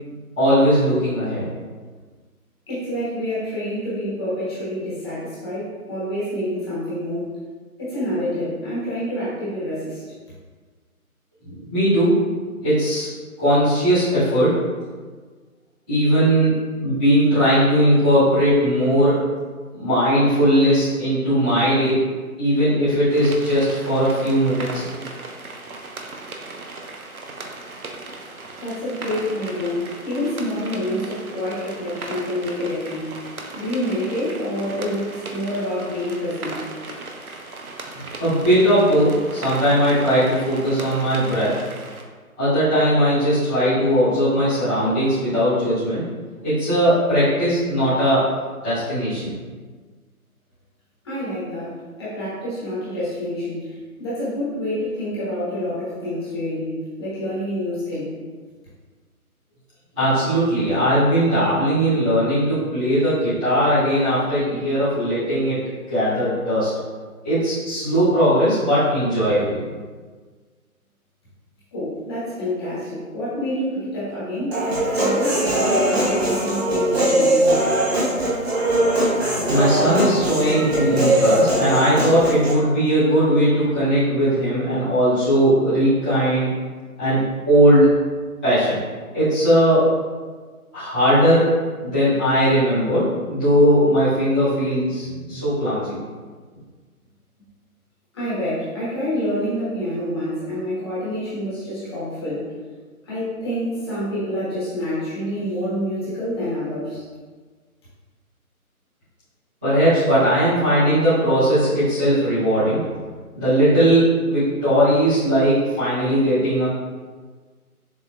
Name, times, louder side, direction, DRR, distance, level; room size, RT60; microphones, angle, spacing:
voice 1, 0.4-1.4 11.4-12.2 12.6-13.1 13.4-14.6 15.9-19.2 19.7-22.0 22.4-24.8 37.9-41.5 42.4-46.0 46.4-48.2 48.6-49.3 59.9-65.6 65.9-66.7 67.2-69.6 79.2-86.5 87.0-88.0 88.4-88.8 89.1-89.9 90.7-91.5 91.8-95.9 109.6-112.8 113.3-116.6, equal, 5° right, -26 dB, 0.8 m, -19 dB
voice 2, 2.7-7.4 7.8-10.0 28.6-33.2 33.5-36.7 51.0-58.1 71.7-77.5 98.1-102.5 103.1-107.0, equal, 15° left, -11 dB, 1.2 m, -27 dB
sound 1, 23.1-42.0, right 3 dB, 70° right, 0.8 m, -37 dB
Human voice, 74.5-82.5, right 1 dB, 45° right, 1.2 m, -21 dB
6.9 x 2.8 x 2.3 m, 1.5 s
figure-of-eight pair, 155°, 44 cm